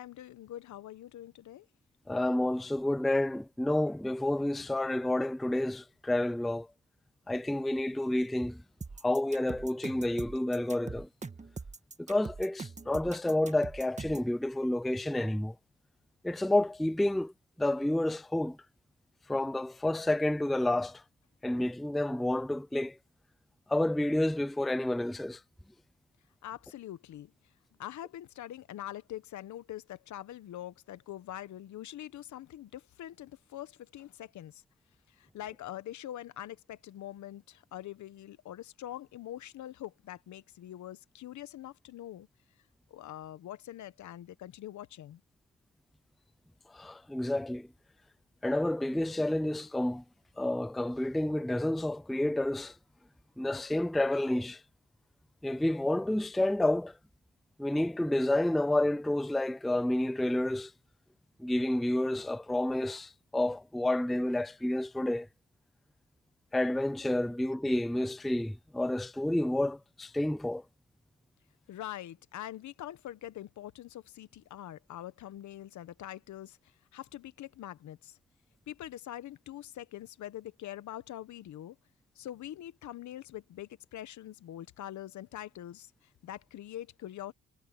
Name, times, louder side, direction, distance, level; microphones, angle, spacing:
voice 1, 0.0-1.7 26.4-27.3 27.8-34.6 35.1-42.3 42.9-45.2 71.7-78.2 78.7-81.8 82.1-87.3, left 12 dB, 70° left, 1.2 m, -44 dB
voice 2, 2.1-6.7 7.3-8.6 9.0-11.1 12.0-15.5 16.2-17.3 17.6-18.6 19.3-21.0 21.4-23.0 23.7-25.4 46.7-47.7 48.4-50.0 50.4-52.7 53.4-54.6 55.4-56.9 57.6-60.7 61.4-65.3 66.5-70.6, left 1 dB, ahead, 0.4 m, -30 dB
sound 1, 8.8-14.3, right 4 dB, 25° right, 1.6 m, -42 dB
cardioid pair, 90°, 30 cm